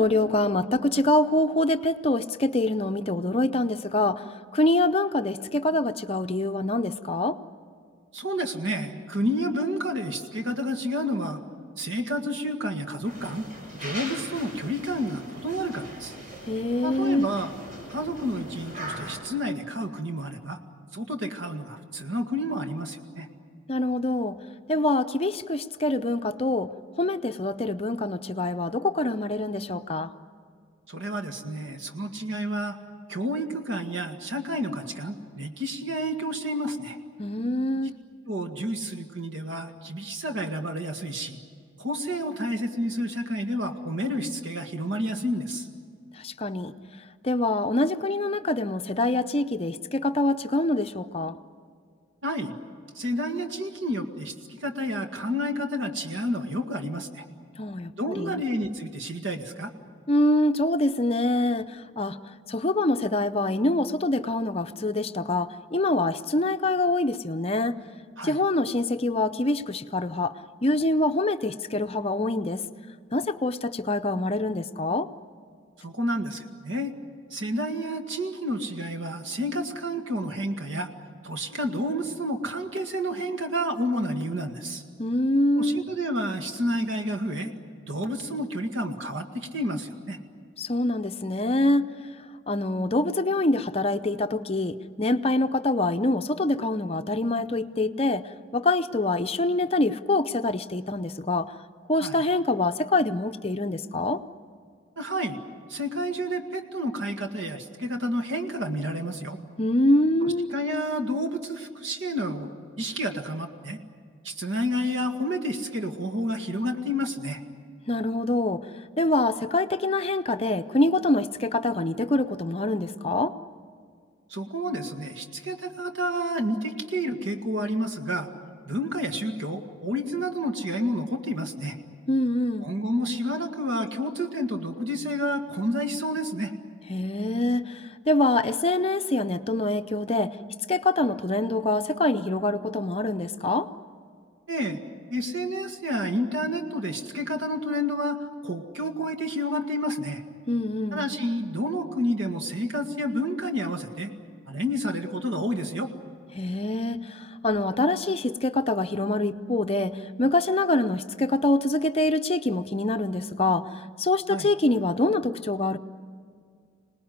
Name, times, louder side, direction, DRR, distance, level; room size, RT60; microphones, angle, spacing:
voice 1, 0.0-4.2 4.5-7.4 16.5-17.3 23.7-24.4 24.7-26.7 27.0-30.1 37.2-37.9 46.2-46.7 47.2-51.4 57.6-58.4 60.1-62.2 62.5-67.8 68.2-70.3 70.6-72.6 73.1-75.1 85.0-85.8 90.6-91.9 92.5-98.2 98.5-101.5 101.9-104.2 109.6-110.5 117.9-118.6 119.0-123.3 132.1-132.7 136.9-140.4 140.7-143.7 150.5-151.1 156.3-165.8, left 2 dB, 30° left, 9 dB, 0.6 m, -25 dB
voice 2, 8.1-11.4 11.8-13.5 13.8-16.1 16.8-17.5 17.9-20.6 20.9-23.3 30.9-32.8 33.1-37.0 38.3-41.4 41.8-45.7 52.2-52.5 53.0-57.2 58.0-59.7 68.2-68.4 75.8-76.9 77.3-80.9 81.2-84.8 85.6-87.5 87.9-90.2 102.0-102.2 105.0-105.4 105.7-109.4 110.2-113.8 114.2-117.4 124.3-128.3 128.7-131.8 132.6-136.5 144.5-144.8 145.1-148.2 148.4-150.2 150.9-154.1 154.5-155.9 164.3-164.5, equal, 75° right, 5 dB, 2.0 m, -30 dB
sound 1, 13.0-19.2, equal, 40° right, 6.1 m, -40 dB
26.5 x 19.0 x 9.5 m, 2.1 s
head